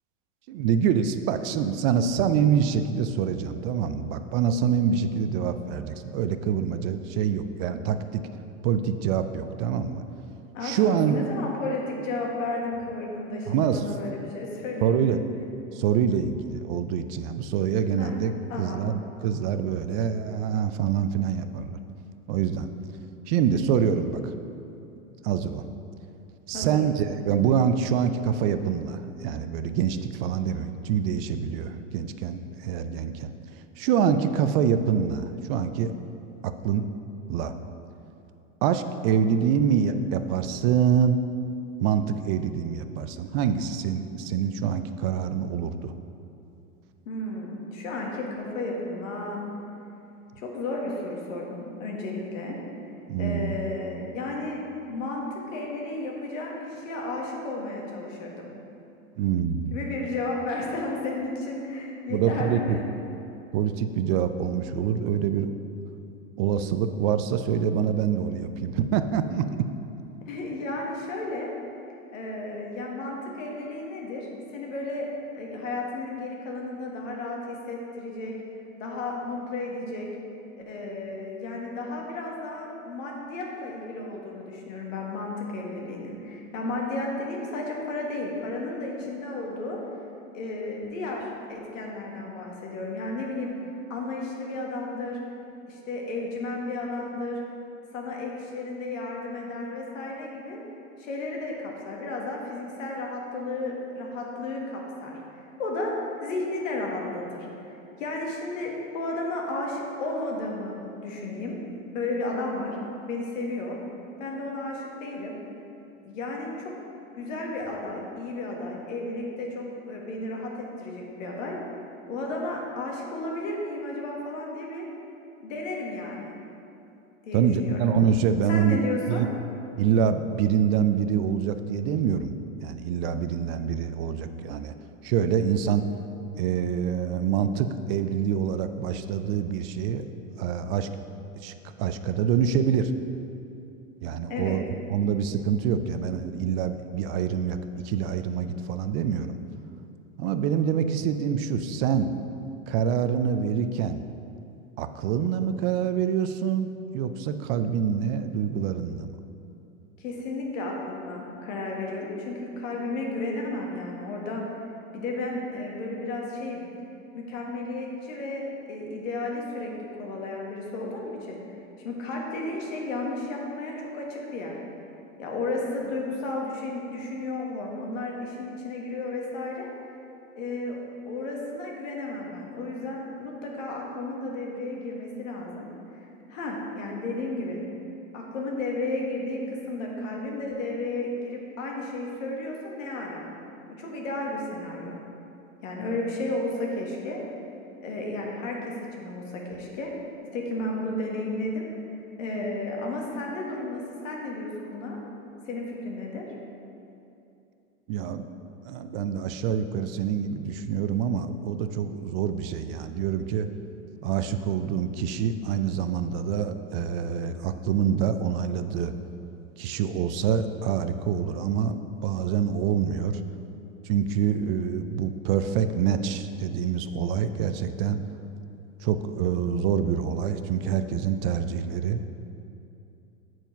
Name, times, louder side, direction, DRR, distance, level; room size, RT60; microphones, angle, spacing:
voice 1, 0.5-8.2 8.6-10.0 10.6-11.2 13.5-13.8 14.8-15.2 15.7-18.3 18.6-21.8 22.3-22.7 23.3-24.3 25.2-25.6 26.5-35.9 36.4-36.9 37.3-37.5 38.6-41.2 41.8-45.9 53.1-53.5 59.2-59.8 62.1-62.8 63.5-65.5 66.4-69.7 127.3-129.3 129.8-132.3 132.6-134.7 135.0-135.9 136.4-140.0 140.4-140.9 141.4-142.9 144.0-144.6 144.9-147.6 147.8-149.3 150.2-152.1 152.7-154.0 154.8-159.1 207.9-208.2 208.6-213.5 214.0-218.9 219.6-223.2 223.8-228.0 228.8-232.0, right 8 dB, 50° right, 10 dB, 0.5 m, -26 dB
voice 2, 10.5-15.1 18.0-18.1 18.5-18.8 26.5-26.9 47.0-49.4 50.4-52.6 53.2-54.6 54.9-58.5 59.7-62.8 70.2-71.5 72.1-78.4 78.8-80.1 80.5-89.8 90.3-93.6 93.9-95.2 95.7-97.4 97.9-100.6 101.0-106.0 106.2-111.6 111.9-112.8 113.1-113.8 114.2-115.4 116.0-116.7 117.1-121.6 122.1-124.8 125.4-126.4 127.2-127.9 128.4-129.2 144.3-144.6 160.0-164.4 164.9-166.6 167.1-171.4 171.8-174.6 175.2-179.7 180.3-180.8 181.0-185.7 186.3-187.6 188.1-193.3 193.7-195.0 195.6-197.2 197.8-199.9 200.2-201.6 202.2-205.0 205.5-206.3, left 2 dB, 70° left, -1 dB, 1.7 m, -33 dB
7.6 x 4.5 x 5.9 m, 2.7 s
hypercardioid pair, 105°, 40 cm